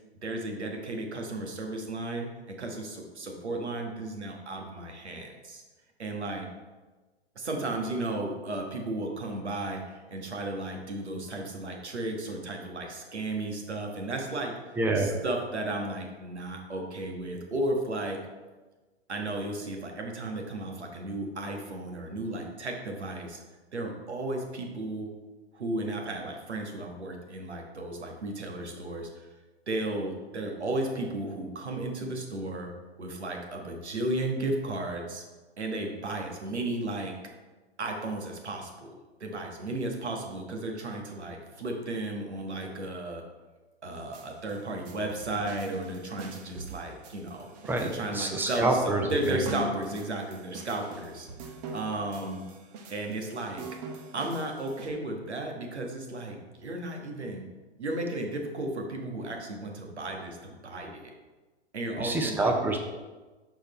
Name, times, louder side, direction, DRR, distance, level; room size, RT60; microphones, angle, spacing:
voice 1, 0.2-2.3 2.6-5.6 6.0-6.5 7.3-18.2 19.1-23.4 23.7-25.1 25.5-29.3 29.7-32.7 33.0-35.2 35.6-37.1 37.8-43.2 43.8-47.5 47.8-52.4 52.9-53.6 54.1-57.4 57.8-61.1 61.7-62.5, right 2 dB, 80° right, 1 dB, 1.4 m, -34 dB
voice 2, 14.8-15.1 47.6-49.0 49.3-49.4 62.0-62.8, right 2 dB, 5° right, 3 dB, 0.5 m, -27 dB
sound 1, 43.9-54.9, right 1 dB, 40° right, 0.9 m, -43 dB
6.4 x 4.3 x 4.2 m, 1.2 s
figure-of-eight pair, 110°, 33 cm